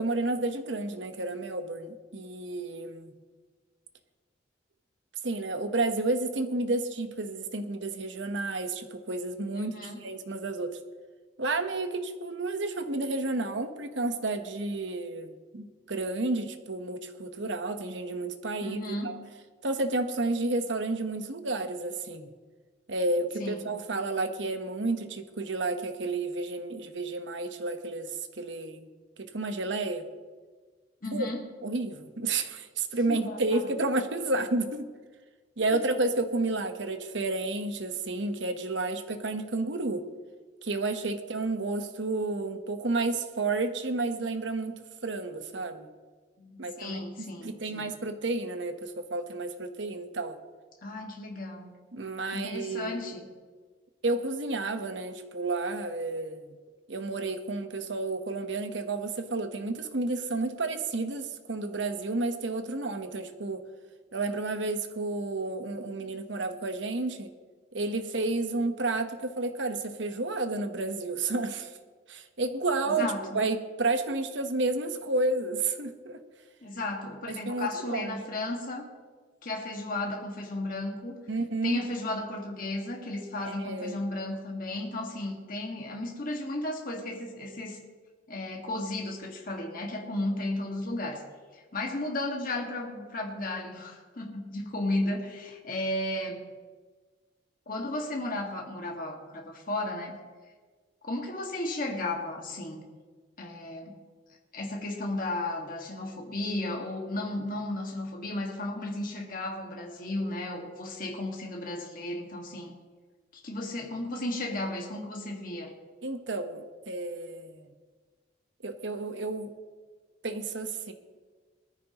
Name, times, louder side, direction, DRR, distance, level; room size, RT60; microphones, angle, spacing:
voice 1, 0.0-3.1 5.2-10.8 11.4-18.8 19.0-19.2 19.6-22.3 22.9-28.1 28.4-28.9 29.2-30.0 31.1-31.3 31.6-34.9 35.6-40.1 40.6-45.9 46.6-50.3 51.9-53.0 54.0-56.6 56.9-63.6 64.1-67.3 67.7-71.7 72.1-73.1 73.3-76.2 77.3-78.2 81.3-81.9 83.4-84.0 116.0-117.7 118.6-119.5 120.2-120.9, right 2 dB, 75° right, 7 dB, 1.1 m, -31 dB
voice 2, 9.5-10.0 18.6-19.1 23.4-23.6 31.0-31.4 33.1-33.7 35.7-35.8 46.4-47.9 50.8-51.7 52.3-53.3 72.9-73.4 76.6-78.9 79.4-81.2 81.6-87.8 88.3-91.2 91.5-96.4 97.6-100.2 101.0-102.8 103.4-104.0 104.5-112.7 113.4-115.7, left 2 dB, 45° left, 0 dB, 1.8 m, -34 dB
20.5 x 14.0 x 3.0 m, 1.5 s
head